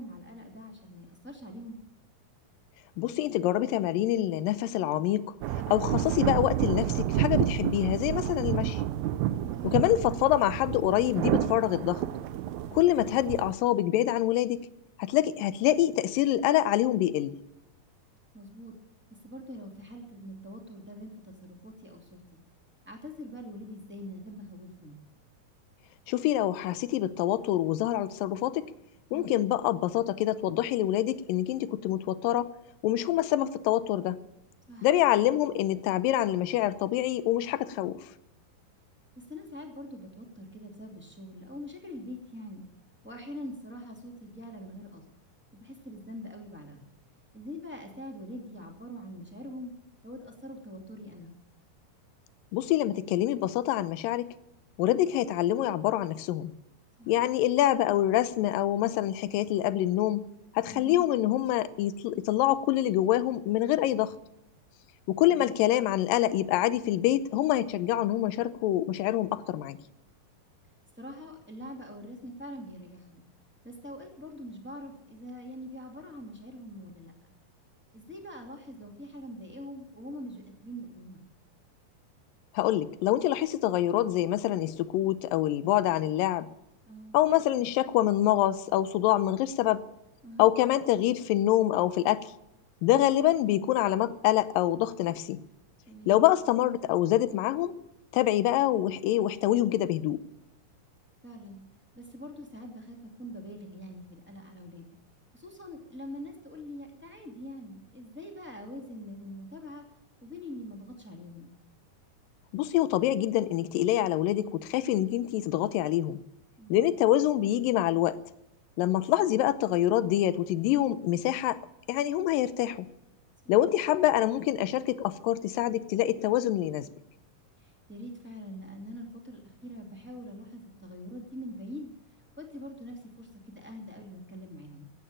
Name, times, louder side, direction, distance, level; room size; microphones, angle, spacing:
voice 1, 0.0-1.8 9.6-9.8 12.6-12.8 18.3-18.7 19.1-22.4 22.8-25.0 29.1-29.4 34.7-34.9 39.1-42.6 43.0-45.0 45.5-46.9 47.3-49.7 50.0-51.3 57.0-57.1 60.7-61.0 65.3-65.6 70.9-73.2 73.6-77.3 77.9-81.2 86.8-87.1 90.2-90.5 95.9-96.3 101.2-101.6 101.9-104.9 105.3-109.8 110.2-111.5 116.6-116.9 123.4-123.6 127.6-131.9 132.4-134.9, equal, 5° right, 1.7 m, -44 dB
voice 2, 3.0-5.4 5.7-8.8 9.6-12.0 12.7-14.6 15.0-17.4 26.1-28.7 29.1-32.5 32.8-34.2 34.8-38.0 52.5-54.3 54.8-56.5 57.1-60.3 60.5-64.1 65.1-69.8 82.5-86.5 87.1-89.8 90.4-92.3 92.8-95.4 96.1-97.7 98.1-100.2 112.5-116.2 116.7-118.2 118.8-121.6 121.9-122.9 123.5-126.9, left 13 dB, 80° left, 2.3 m, -26 dB
sound 1, 5.4-13.5, right 12 dB, 85° right, 1.6 m, -30 dB
15.5 x 8.6 x 8.8 m
omnidirectional pair, 4.1 m